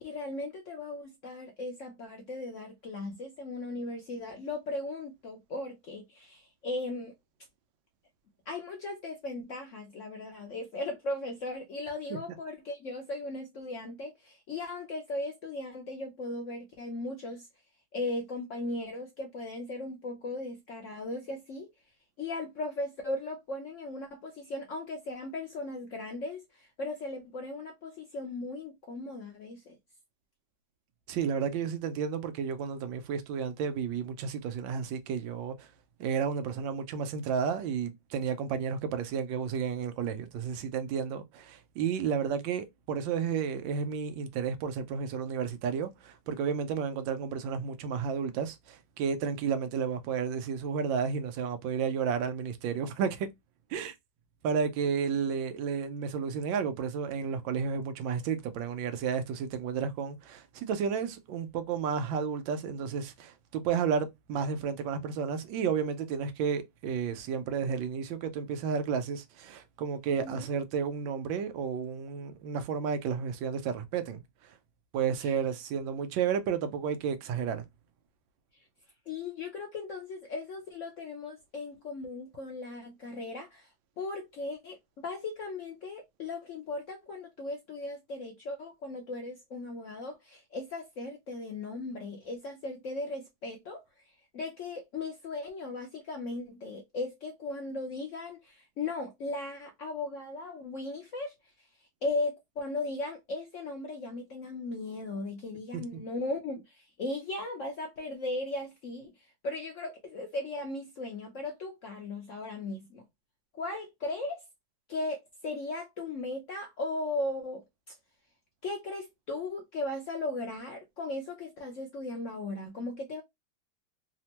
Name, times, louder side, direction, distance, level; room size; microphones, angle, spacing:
voice 1, 0.0-7.1 8.5-17.5 17.9-21.7 22.2-29.8 70.1-70.5 75.2-75.3 79.1-83.7 84.0-93.8 94.3-101.3 102.0-109.1 109.4-113.0 113.5-114.4 114.9-117.6 118.6-123.2, left 2 dB, 70° left, 0.7 m, -37 dB
voice 2, 31.1-35.7 36.0-53.3 53.7-53.9 54.4-74.2 74.9-77.6 105.7-106.0, right 6 dB, 90° right, 1.4 m, -32 dB
3.4 x 2.1 x 2.8 m
omnidirectional pair, 2.0 m